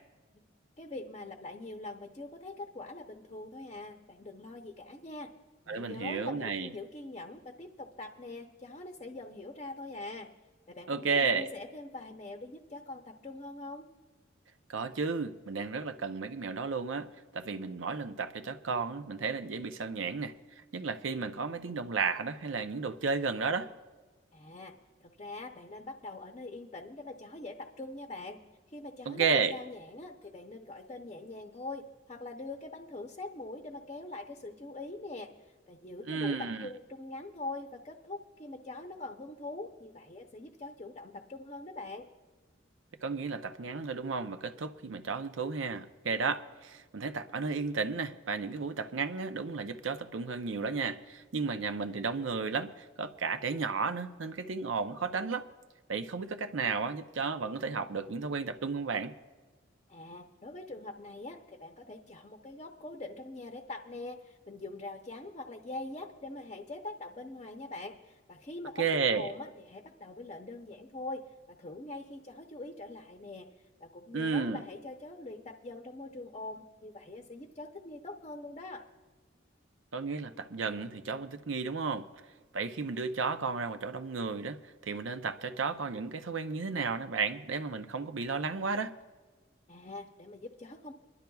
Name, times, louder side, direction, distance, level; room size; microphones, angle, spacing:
voice 1, 0.8-5.3 5.7-10.3 10.7-13.9 24.3-24.8 25.0-28.4 28.7-35.3 35.7-42.1 59.9-78.8 89.7-90.9, left 2 dB, 30° left, 0.7 m, -43 dB
voice 2, 5.7-6.7 10.9-11.5 14.7-23.7 29.1-29.6 36.1-36.7 43.0-55.5 55.9-59.1 68.8-69.3 74.1-74.6 79.9-82.1 82.5-88.9, right 4 dB, 85° right, 0.6 m, -33 dB
24.5 x 12.0 x 2.3 m
head